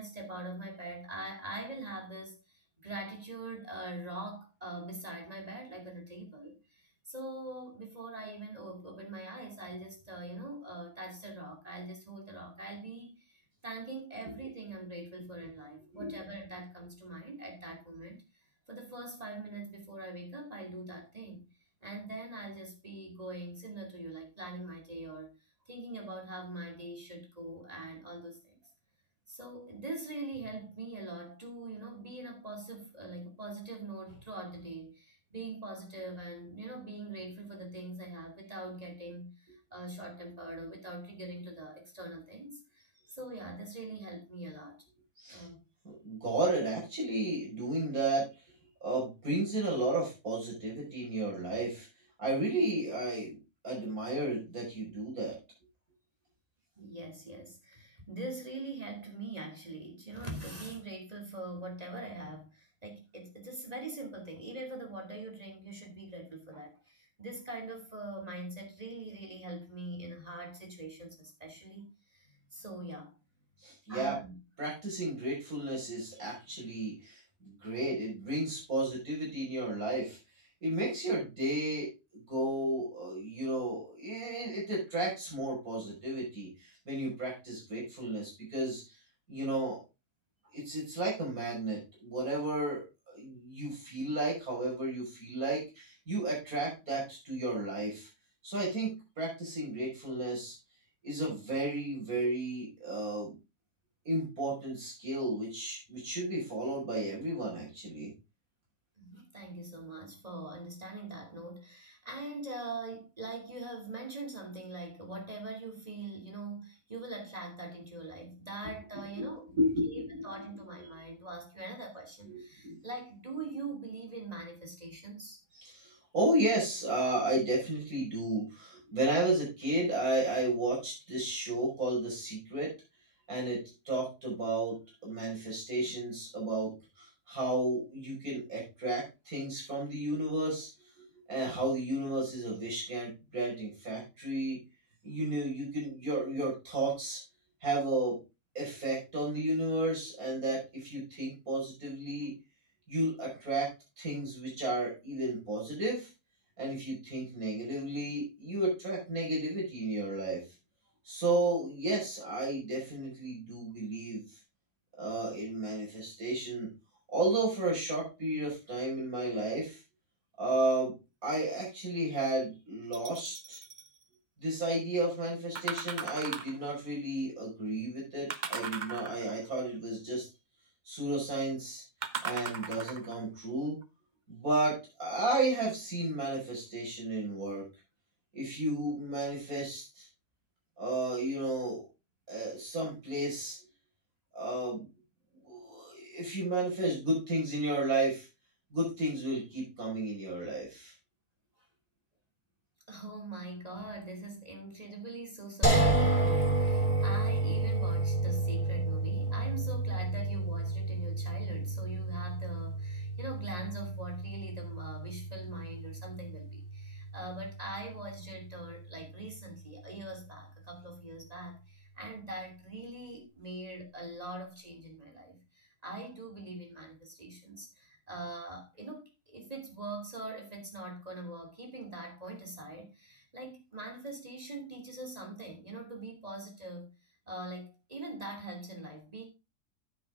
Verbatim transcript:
step out of my bed, I, I will have this gratitude uh, rock uh, beside my bed, like on a table. So before I even op- open my eyes, I'll just, uh, you know, uh, touch the rock. I'll just hold the rock. I'll be thanking everything I'm grateful for in life, whatever that comes to mind at that moment. For the first five minutes before I wake up, I'll do that thing. And then I'll just be going similar to you, like planning my day or thinking about how my day should go and all those things. So this really helped me a lot to, you know, be in a positive, uh, like a positive note throughout the day, being positive and, you know, being grateful for the things I have without getting uh, short-tempered or without triggering to the external things. So yeah, this really helped me a lot. Um, Got it. Actually, doing that uh, brings in a lot of positivity in your life. I really I admire that you do that. Yes, yes. This really helped me actually. It's, you know, being grateful for whatever I have. Like it's it's just a very simple thing. Even for the water you drink, you should be grateful for that. This kind of uh, mindset really, really helped me in hard situations, especially. So yeah. Yeah, Um, practicing gratefulness is actually great. It brings positivity in your life. It makes your day go, uh, you know, it, it attracts more positivity when you practice gratefulness because, you know, it's it's like a magnet. Whatever you feel like, however you feel like, you attract that to your life. So I think practicing gratefulness is a very, very uh, important skill which which should be followed by everyone actually. Mhm. Thank you so much for understanding that note. And uh, like you have mentioned something like whatever you feel, you know, you will attract that into your life. That, uh, you know, gave a thought into my mind to ask you another question. Like, do you believe in manifestations? Oh yes, uh, I definitely do. When I was a kid, I, I watched this show called The Secret, and it talked about manifestations, about how you can attract things from the universe, and how the universe is a wish grant- granting factory. You know, you can your your thoughts have a effect on the universe, and that if you think positively, you'll attract things which are even positive, and if you think negatively, you attract negativity in your life. So yes, I definitely do believe uh, in manifestation. Although for a short period of time in my life, uh, I actually had lost this idea of manifestation. I did not really agree with it. I did not. I, I thought it was just pseudoscience and doesn't come true. But I have seen manifestation in work. If you manifest, uh, you know, uh, some place, uh, if you manifest good things in your life, good things will keep coming in your life. Oh my God, this is incredibly so so. I even watched the Secret movie. I'm so glad that you watched it in your childhood, so you have the, you know, glance of what really the uh, wishful mind or something will be. Uh, but I watched it uh, like recently, uh, years back, a couple of years back, and that really made a lot of change in my life. I do believe in manifestations. Uh, you know, if it works or if it's not gonna work, keeping that point aside, like manifestation teaches us something, you know, to be positive. Uh, like even that helps in life. Being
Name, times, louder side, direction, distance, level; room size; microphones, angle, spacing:
voice 1, 0.0-2.4 2.8-18.2 18.7-21.4 21.8-25.3 25.7-28.6 29.3-42.6 43.1-44.8 45.3-45.6 56.8-73.2 73.9-74.4 109.0-119.5 119.9-125.4 202.9-236.9 237.3-239.2, right 2 dB, 25° right, 2.9 m, -43 dB
voice 2, 46.0-48.3 48.8-51.9 52.2-53.4 53.6-55.4 73.6-74.2 74.6-80.2 80.6-88.8 89.3-89.8 90.5-98.1 98.4-100.6 101.0-103.3 104.1-108.1 119.2-120.5 122.3-122.8 125.6-132.7 133.3-140.7 141.3-144.6 145.0-147.2 147.6-148.2 148.5-152.3 152.9-156.1 156.6-160.4 161.0-164.2 165.0-166.7 167.1-169.8 170.4-171.0 171.2-173.6 174.4-180.3 180.9-181.8 182.2-183.8 184.3-187.6 188.3-190.1 190.8-191.8 192.3-193.6 194.3-194.9 195.4-198.3 198.7-200.9, right 2 dB, 60° right, 6.0 m, -33 dB
sound 1, 172.9-173.9 175.5-176.6 178.3-179.4 182.0-183.2 183.8-183.9, right 6 dB, 40° right, 0.7 m, -38 dB
sound 2, 205.6-218.7, right 2 dB, 25° left, 3.4 m, -31 dB
9.3 x 8.7 x 3.7 m
omnidirectional pair, 1.7 m